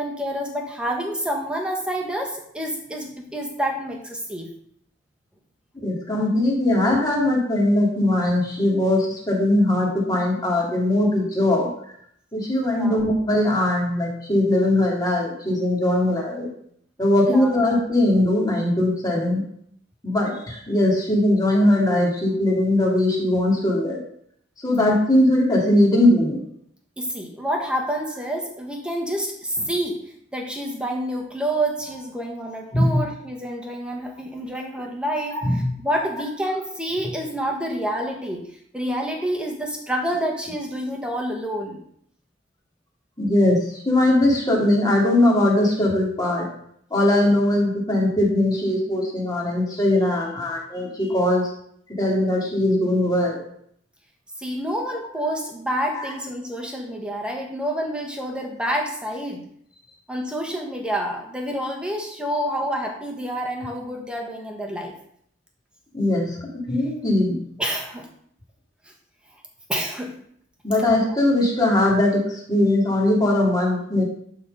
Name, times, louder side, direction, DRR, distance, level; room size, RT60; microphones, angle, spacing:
voice 1, 0.0-4.5 12.7-13.0 17.2-17.6 27.0-30.0 30.3-38.4 38.7-41.8 54.4-59.4 60.1-64.9 67.6-68.1 69.7-70.1, equal, 5° right, 1 dB, 1.4 m, -28 dB
voice 2, 5.7-11.7 12.3-16.5 17.0-19.4 20.0-24.0 24.6-26.4 32.7-33.0 35.3-35.7 43.2-46.5 46.9-51.5 52.0-53.4 55.9-56.1 65.9-67.4 70.6-74.0, left 1 dB, 20° left, -3 dB, 2.3 m, -20 dB
11.5 x 3.9 x 5.4 m, 0.68 s
head